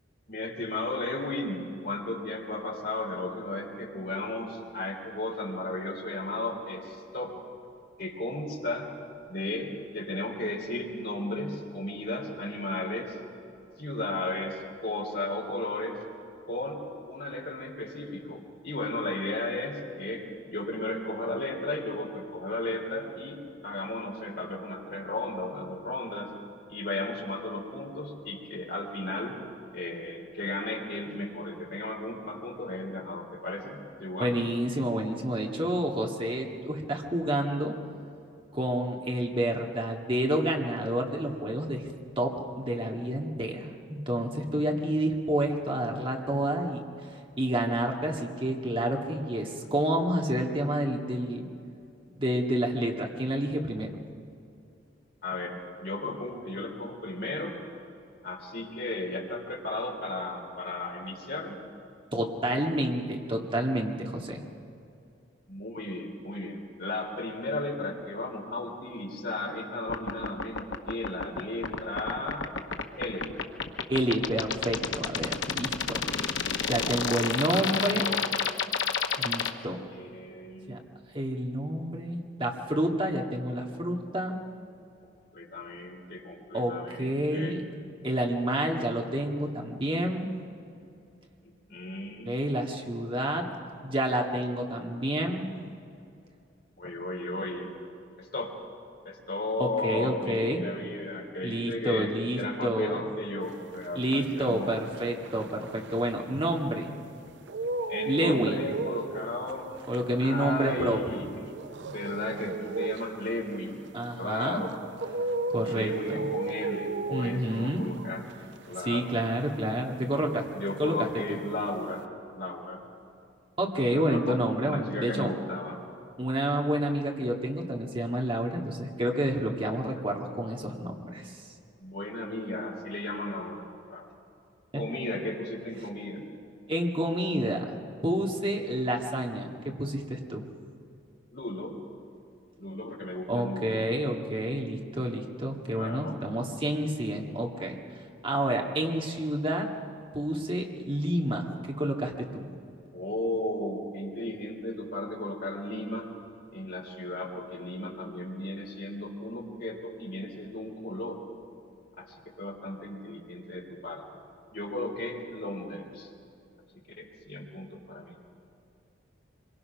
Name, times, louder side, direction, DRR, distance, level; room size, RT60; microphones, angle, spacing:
voice 1, 0.3-7.4 8.0-8.9 9.3-13.2 13.8-16.0 16.5-16.8 17.1-26.3 26.7-29.4 29.7-34.4 55.2-57.6 58.2-61.6 65.5-72.4 73.0-73.3 76.9-78.3 79.5-79.6 79.9-80.8 85.3-87.6 91.4-92.4 96.8-97.7 98.2-98.5 99.0-104.8 107.9-109.7 110.2-111.5 111.9-113.9 114.2-114.8 115.6-119.4 120.5-122.1 122.3-122.8 123.9-125.8 129.9-130.0 131.8-134.1 134.7-136.3 141.3-141.8 142.6-143.8 145.7-146.2 152.9-156.1 156.5-161.2 162.0-164.0 164.5-166.1 167.0-168.1, left 2 dB, 55° left, -1 dB, 3.3 m, -35 dB
voice 2, 34.2-37.7 38.5-41.9 42.2-46.8 47.4-51.5 52.1-54.0 62.1-64.4 73.9-76.0 76.7-78.1 79.2-79.8 80.7-80.8 81.1-84.4 86.5-87.6 88.0-90.3 92.3-93.5 93.8-95.5 99.6-100.6 101.4-103.0 104.0-107.0 108.1-108.7 109.9-111.2 113.9-114.6 115.5-116.3 117.1-117.8 118.9-120.5 120.8-121.4 123.6-125.3 126.2-131.3 134.7-134.8 136.7-137.6 138.0-140.5 143.3-147.8 148.2-149.7 150.1-152.5, right 1 dB, 30° right, 1 dB, 2.0 m, -29 dB
sound 1, 69.9-79.5, left 6 dB, 85° left, 1.1 m, -29 dB
sound 2, 103.7-106.9 107.3-120.7 121.0-122.0, right 3 dB, 70° right, 0.6 m, -36 dB
25.5 x 22.5 x 5.9 m, 2.5 s
head